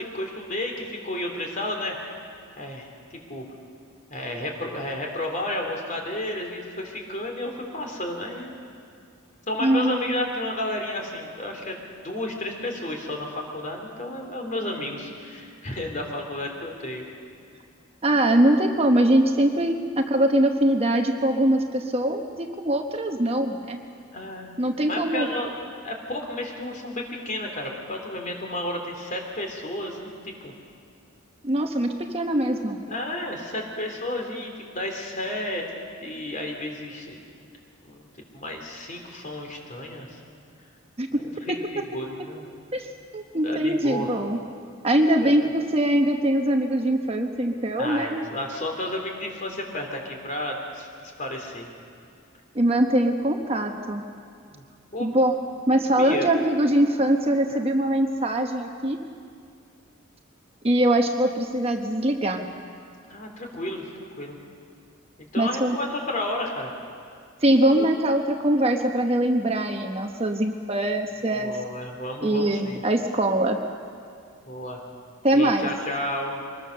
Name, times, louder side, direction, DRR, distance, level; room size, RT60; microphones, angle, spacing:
voice 1, 0.0-2.2 2.6-3.4 4.1-8.5 9.5-11.8 12.0-17.0 24.1-24.5 24.9-25.5 25.8-30.5 32.9-35.7 36.0-37.2 37.8-38.1 38.3-40.2 41.1-42.5 43.4-44.1 45.2-45.3 47.8-51.7 54.5-54.6 54.9-55.2 56.0-56.3 63.1-64.4 65.2-66.7 71.4-72.8 74.4-74.8 75.3-76.4, left 1 dB, 40° left, 2 dB, 3.4 m, -32 dB
voice 2, 9.6-10.0 18.0-23.8 24.6-25.3 31.4-32.8 41.0-41.2 41.5-41.6 42.7-42.9 43.1-44.4 44.8-48.3 52.5-54.0 55.0-55.3 55.7-59.0 60.6-62.4 65.4-65.8 67.4-71.5 72.2-73.6 75.2-75.7, right 1 dB, 30° right, 4 dB, 1.1 m, -22 dB
24.5 x 20.5 x 6.6 m, 2.3 s
head